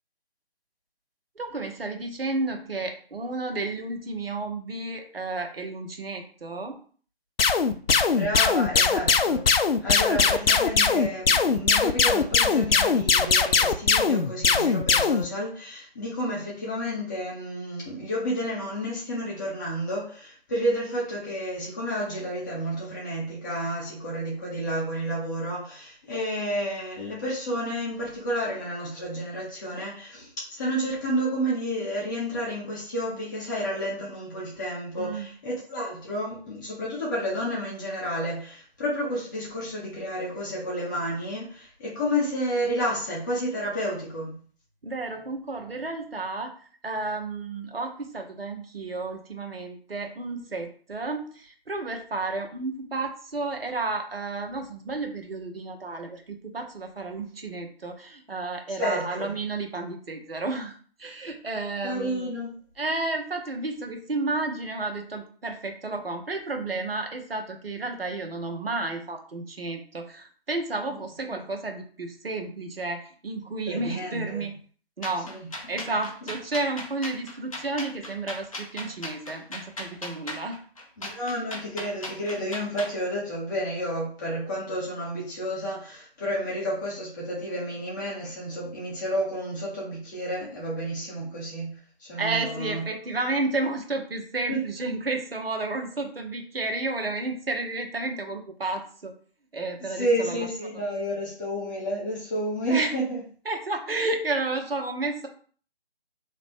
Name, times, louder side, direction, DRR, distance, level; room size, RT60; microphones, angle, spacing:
voice 1, 1.4-6.8 35.0-35.3 44.8-46.5 46.8-60.7 61.0-62.3 62.8-74.5 75.0-75.3 75.7-80.6 92.1-99.1 99.5-100.7 102.7-102.9 103.4-105.3, right 3 dB, 65° right, 4 dB, 1.0 m, -32 dB
sound 1, 7.4-15.2, left 5 dB, 65° left, 0.5 m, -21 dB
voice 2, 8.1-44.4 58.7-59.3 61.8-62.5 73.7-74.4 75.3-75.5 81.0-91.7 92.0-92.8 94.5-94.7 99.9-103.2, equal, 20° left, -6 dB, 1.2 m, -31 dB
sound 2, 75.0-83.0, left 2 dB, 35° left, 0.7 m, -38 dB
3.4 x 3.0 x 3.5 m, 0.44 s
figure-of-eight pair, 150°, 32 cm